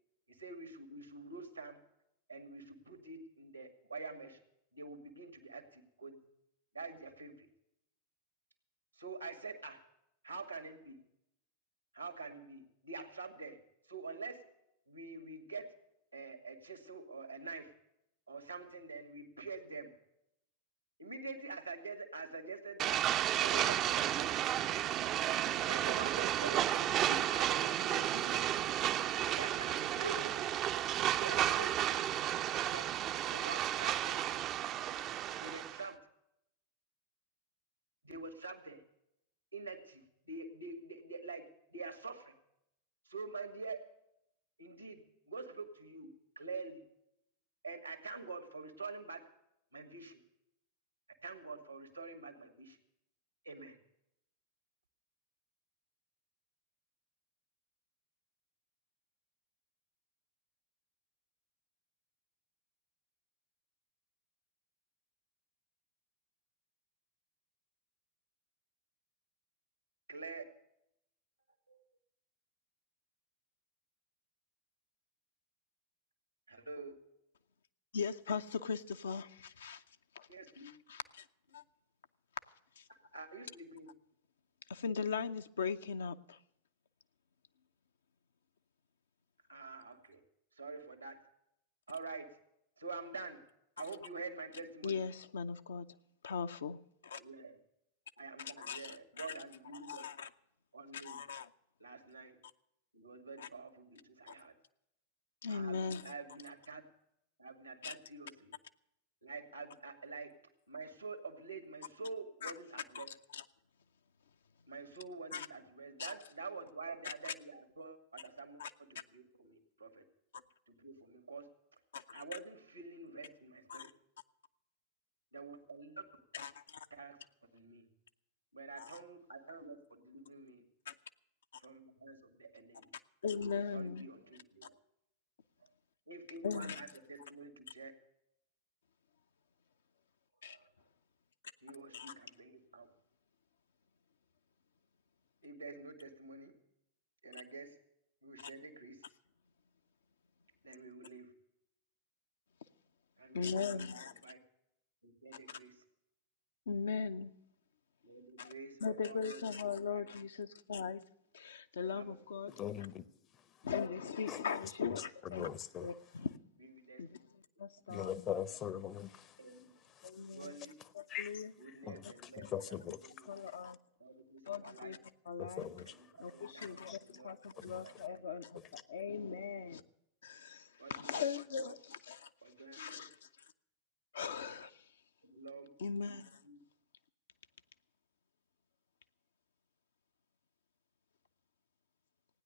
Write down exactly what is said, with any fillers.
He said we should we should roast them and we should put it in the wire mesh. They will begin to be active because that is their favorite. So I said, ah, how can it be? How can it be? They are trapped there. So unless we we get a, a chisel or a knife or something, then we pierce them. Immediately, I suggested, I suggested. They were trapped there, inactive. They, they, they, they, like they are suffering. So, my dear, indeed, God spoke to you clearly, and I thank God for restoring back my vision. I thank God for restoring back my vision. Amen. Claire. Hello. Yes, Pastor Christopher. Yes, please. Are you sleeping? I think the line is breaking up. Ah, okay. Sorry for that. All right. So I'm done. I hope you heard my testimony. Yes, man of God. Powerful. Yeah. I am done. Yeah. God has used on me last night. It was very powerful because I had. Amen. I have been attacked. I have been attacked seriously. Like, I, I, like my soul of late, my soul wasn't at rest. My soul wasn't at rest. That, that was why the other day I told Pastor Samuel to pray for me, prophet, to pray for me, because I wasn't feeling rest in my spirit. There was a lot of tasks on me. But I don't, I don't God for delivering me from the hands of the enemy. Amen. If anyone has a testimony to share, he or she can bring it out. If there is no testimony, then I guess we will share the grace. Then we will leave. And Amen. We share the grace. Amen. May the grace of our Lord Jesus Christ, the love of God, and the sweet fellowship of the Holy Spirit be with us forever. Follow us. God the grace of our life. I wish you the best of love forever and ever. Amen. Amen.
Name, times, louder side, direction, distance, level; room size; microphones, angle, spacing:
voice 1, 0.3-1.8 2.3-4.4 4.7-6.2 6.7-7.5 8.9-9.8 10.2-11.0 11.9-13.6 13.9-14.4 14.9-15.7 16.1-17.7 18.3-19.9 21.0-23.0 23.4-24.3 25.7-28.5 29.4-30.4 31.1-32.1 32.7-32.9 33.2-34.2 35.4-36.0 38.0-38.8 39.5-41.4 41.7-42.4 43.1-43.8 44.6-46.1 46.4-46.8 47.6-49.2 49.7-50.2 51.2-52.8 53.4-53.8 70.1-70.5 71.7-71.8 76.5-77.0 80.3-80.7 82.9-83.9 89.5-90.2 90.6-91.2 91.9-92.4 92.8-93.4 93.8-95.0 97.2-97.6 98.2-100.1 100.7-101.2 101.8-102.4 102.9-104.5 105.5-106.8 107.4-108.5 109.2-110.3 110.7-113.1 114.7-120.1 120.7-121.5 122.1-123.9 125.3-126.1 126.9-127.2 127.5-127.9 128.5-130.6 131.6-132.9 133.7-134.7 136.1-137.9 140.5-140.7 141.6-142.9 145.4-146.5 147.2-147.8 148.2-149.0 150.6-151.3 153.2-153.9 154.2-154.4 155.0-155.8 158.0-159.4 159.9-160.0 161.8-162.2 162.4-162.5 166.8-167.0 169.4-169.7 170.3-170.7 171.6-172.4 174.0-175.0 176.2-178.4 179.3-179.7 180.8-181.2 181.5-181.7 182.4-183.1 185.2-185.7 186.4-186.6, right 3 dB, 85° right, 1.8 m, -47 dB
sound 1, 22.8-35.8, right 11 dB, 35° right, 0.5 m, -33 dB
voice 2, 77.9-79.8 80.2-80.3 80.6-81.3 81.5-81.6 82.8-82.9 84.7-86.4 94.8-95.9 96.2-96.8 97.0-97.2 98.4-99.3 99.7-100.3 100.9-101.5 103.4-103.5 104.3-104.4 105.4-106.1 107.8-108.0 112.4-112.5 112.9-113.1 113.3-113.4 115.3-115.5 116.0-116.2 117.0-117.3 118.6-118.7 121.9-122.2 123.7-123.9 126.3-126.9 128.8-129.0 130.9-131.0 133.2-134.1 136.4-136.8 140.4-140.6 141.9-142.1 148.4-148.5 153.3-154.1 155.3-155.4 156.7-157.3 158.4-158.5 158.8-161.0 161.3-162.5 163.6-165.5 165.8-166.4 167.0-168.1 170.0-170.6 170.9-171.5 172.4-172.5 173.3-173.8 174.5-175.0 175.3-175.7 176.2-178.6 178.9-179.8 180.2-182.3 182.7-183.3 184.1-184.8 185.8-186.4, left 6 dB, 65° left, 0.6 m, -39 dB
voice 3, 162.5-163.7 164.3-165.9 167.9-171.3 171.6-173.6 175.4-177.0 177.6-178.1 178.5-178.7, left 10 dB, 35° left, 0.7 m, -44 dB
16.0 x 9.7 x 6.5 m
figure-of-eight pair, 90°, 0 cm